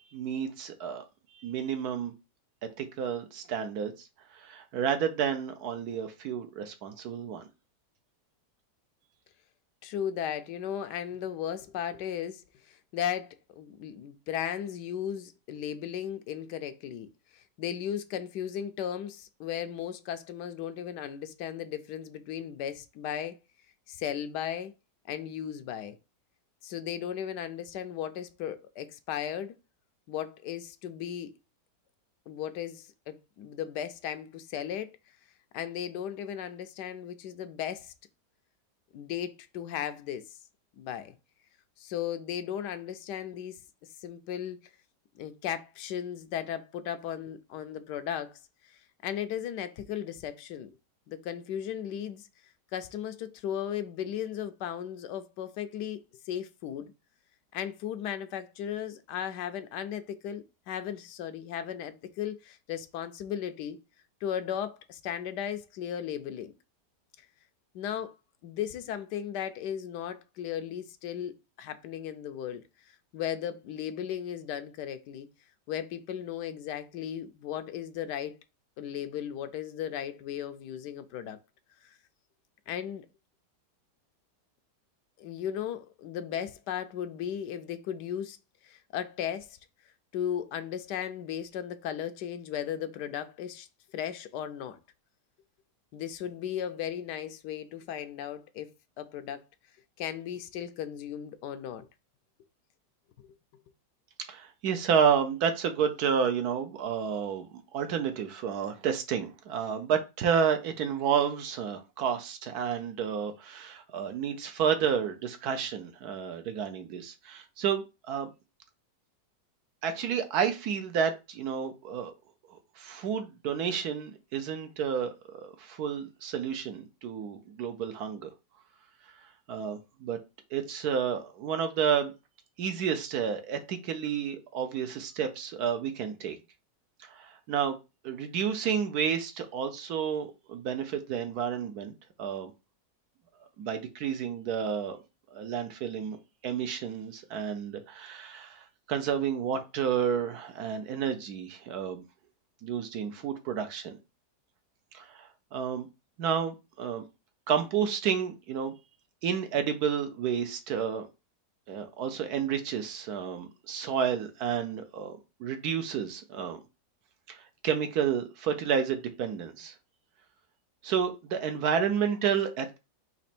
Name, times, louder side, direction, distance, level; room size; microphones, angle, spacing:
voice 1, 0.1-1.0 1.3-2.1 2.8-3.9 4.3-7.4 104.3-107.5 107.7-118.3 119.8-122.1 122.5-128.3 129.5-130.2 130.5-132.1 132.6-136.4 137.0-137.7 138.0-141.9 142.2-142.5 143.6-145.0 145.3-146.2 146.4-152.0 152.6-154.0 154.9-155.9 156.2-157.0 157.5-158.7 159.2-161.1 161.7-166.6 167.3-169.7 170.8-172.8, right 7 dB, 70° right, 1.1 m, -30 dB
voice 2, 9.8-23.4 23.9-24.7 25.1-26.0 26.6-29.6 30.1-31.3 32.3-34.9 35.5-37.9 38.9-40.2 40.8-41.1 41.8-43.6 44.0-44.6 45.2-48.4 48.6-50.7 51.1-52.3 52.7-56.9 57.5-63.8 64.2-66.5 67.7-68.1 68.4-75.3 75.7-78.4 78.8-81.4 81.8-82.0 82.7-83.1 85.2-88.4 88.6-89.6 90.1-93.7 93.9-94.8 95.9-98.7 99.0-99.4 100.0-101.9, left 9 dB, 80° left, 1.2 m, -36 dB
4.3 x 3.0 x 4.2 m
omnidirectional pair, 1.8 m